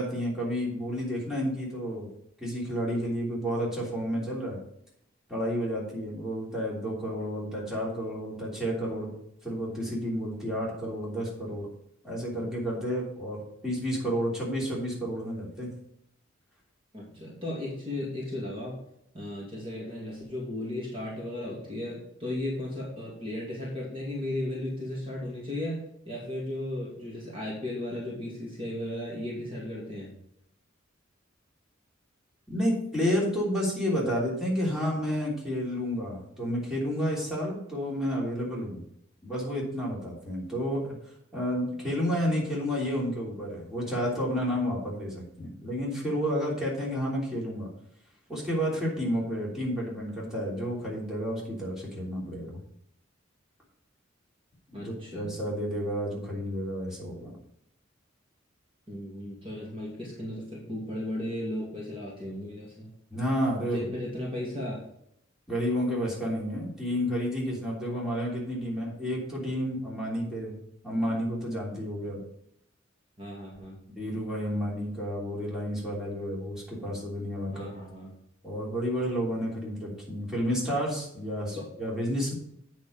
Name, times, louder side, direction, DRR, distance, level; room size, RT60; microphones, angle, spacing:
voice 1, 0.0-2.1 2.4-4.6 5.3-9.1 9.4-11.7 12.0-15.7 32.5-38.8 39.2-40.9 41.3-47.7 48.3-52.6 54.7-57.4 63.1-63.9 65.5-70.6 70.8-72.2 74.0-77.7 78.4-82.3, equal, 5° right, -5 dB, 3.2 m, -31 dB
voice 2, 16.9-18.8 19.1-30.1 54.7-55.3 58.9-62.9 63.7-64.8 73.2-73.8 77.5-78.2 81.5-81.7, left 1 dB, 25° right, -4 dB, 2.6 m, -35 dB
8.4 x 6.3 x 5.2 m, 0.74 s
head